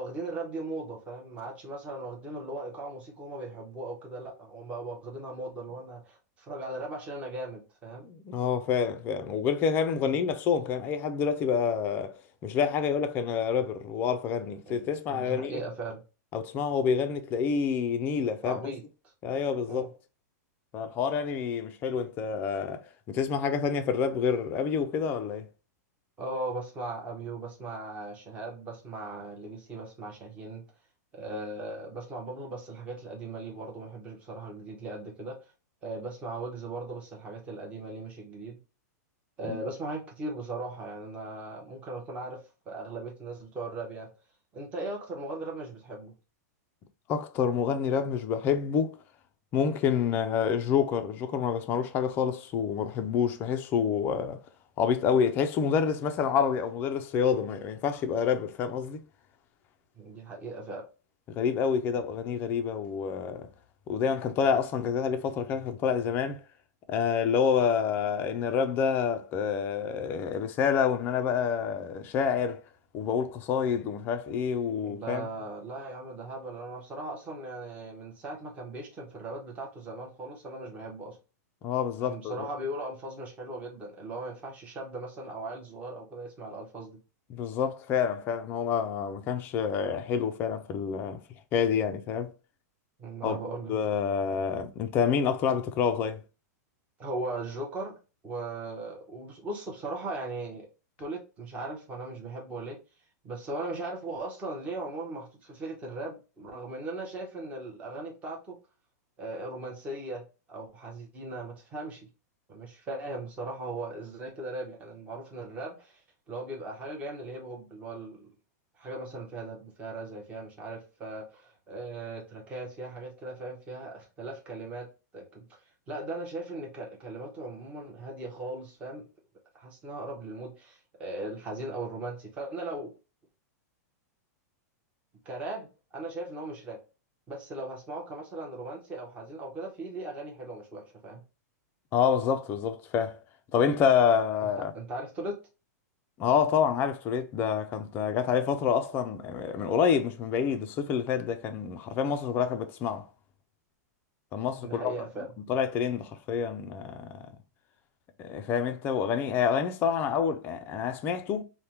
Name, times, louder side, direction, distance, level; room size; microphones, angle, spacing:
voice 1, 0.0-8.1 10.0-10.1 14.7-16.0 18.4-18.8 19.7-19.9 26.2-30.6 31.1-35.4 35.8-38.6 39.4-42.4 42.7-44.1 44.5-46.1 60.0-60.8 74.8-81.2 82.0-87.0 93.0-93.7 97.0-97.9 98.2-100.7 101.0-102.8 103.2-108.6 109.2-110.2 110.5-112.1 112.5-116.0 116.3-118.3 118.8-124.9 125.1-125.4 125.9-129.0 129.5-132.9 135.2-135.7 135.9-136.8 137.3-141.2 144.7-145.4 154.6-155.3, right 2 dB, 15° right, 0.7 m, -38 dB
voice 2, 8.0-12.1 12.4-15.6 16.3-18.7 19.2-19.9 20.7-25.5 39.5-39.6 47.1-49.0 49.5-54.4 54.8-59.0 61.3-63.5 63.9-66.4 66.9-72.6 72.9-75.3 81.6-82.5 87.3-91.2 91.5-92.3 93.2-93.4 93.7-96.2 141.9-143.2 143.5-144.7 146.2-153.1 154.3-154.9 155.5-157.3 158.2-161.4, left 7 dB, 20° left, 0.3 m, -28 dB
3.3 x 2.1 x 2.8 m
supercardioid pair, 165°, 9 cm